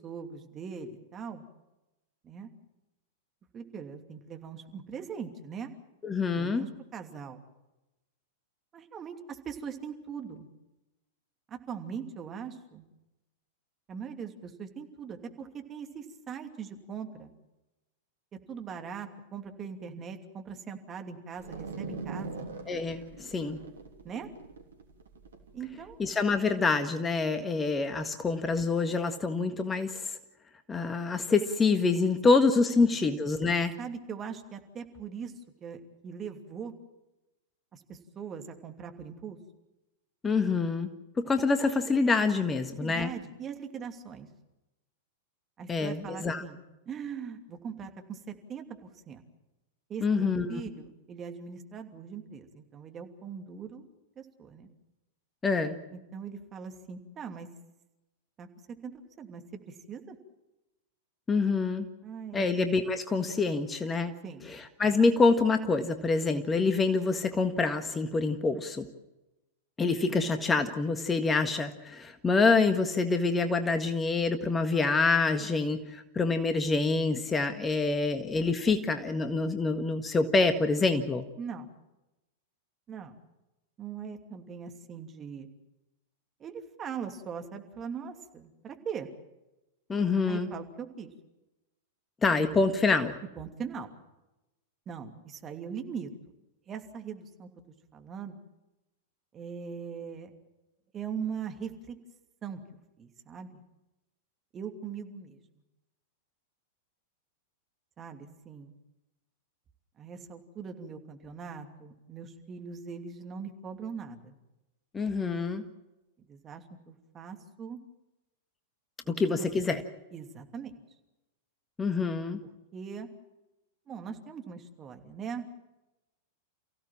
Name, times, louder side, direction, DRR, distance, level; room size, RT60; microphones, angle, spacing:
voice 1, 0.0-1.4 2.2-2.5 3.5-5.7 6.3-7.4 8.7-10.5 11.5-12.8 13.9-17.3 18.3-22.5 24.0-24.3 25.5-26.0 32.2-32.3 32.7-32.8 33.8-35.3 35.6-36.7 37.7-39.4 42.7-44.3 45.6-46.6 46.9-49.2 49.9-53.9 54.2-54.7 55.9-57.5 58.4-58.9 59.2-60.2 62.0-62.5 64.2-64.5 81.4-81.7 82.9-83.2 83.8-85.5 86.4-89.1 90.3-91.1 93.4-93.9 94.9-96.1 96.7-97.5 97.9-98.4 99.3-100.3 100.9-102.0 102.4-102.6 103.0-103.6 104.5-105.4 108.0-108.7 110.0-114.3 116.3-117.8 119.3-119.5 120.1-120.7 122.7-123.1 123.9-125.4, right 6 dB, 25° right, 5 dB, 2.8 m, -41 dB
voice 2, 6.0-6.6 22.7-23.6 26.0-30.2 30.7-33.7 40.2-40.9 41.2-43.1 45.7-46.4 50.0-50.6 55.4-55.8 61.3-61.9 62.3-64.1 64.8-68.9 69.8-81.2 89.9-90.5 92.2-93.1 114.9-115.6 119.1-119.8 121.8-122.4, left 4 dB, 15° left, 8 dB, 1.7 m, -26 dB
sound 1, 21.4-26.0, right 4 dB, 70° right, 3.3 m, -42 dB
29.0 x 16.5 x 7.5 m, 1.0 s
figure-of-eight pair, 95°, 0 cm